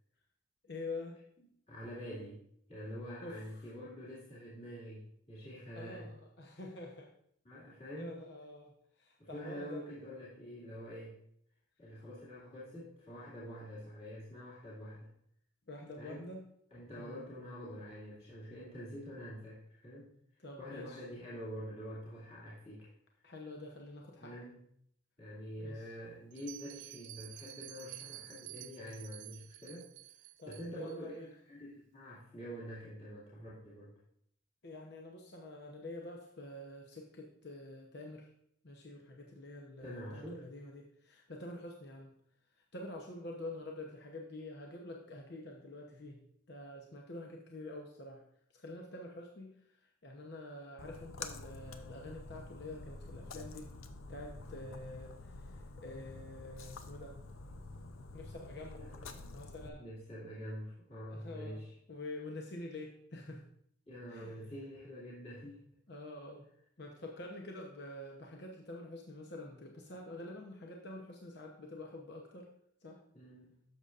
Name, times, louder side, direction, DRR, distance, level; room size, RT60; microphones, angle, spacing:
voice 1, 0.7-1.2 3.2-3.4 5.7-7.1 8.0-8.7 9.0-9.8 15.7-16.4 16.9-17.2 20.4-21.0 23.2-24.3 25.6-25.8 30.4-31.3 34.6-38.3 38.6-42.1 42.7-46.2 46.5-48.2 48.5-49.5 50.0-53.7 54.1-57.1 58.1-58.9 59.3-59.8 61.1-61.6 61.9-63.4 64.1-64.5 65.9-66.5 66.8-72.5 72.8-73.0, left 2 dB, 55° left, 0 dB, 0.9 m, -47 dB
voice 2, 1.7-2.4 2.7-6.1 7.4-8.2 9.2-11.2 11.8-15.1 16.0-16.3 16.7-20.1 20.6-22.9 24.2-24.6 25.2-29.9 30.4-33.9 39.8-40.5 58.8-61.7 63.9-65.6 73.1-73.6, equal, 30° left, -9 dB, 2.3 m, -46 dB
Bell, 26.3-30.9, right 15 dB, 60° right, 0.4 m, -50 dB
Splash splatter, 50.8-59.7, left 3 dB, 85° left, 0.7 m, -48 dB
12.0 x 6.8 x 2.5 m, 0.68 s
head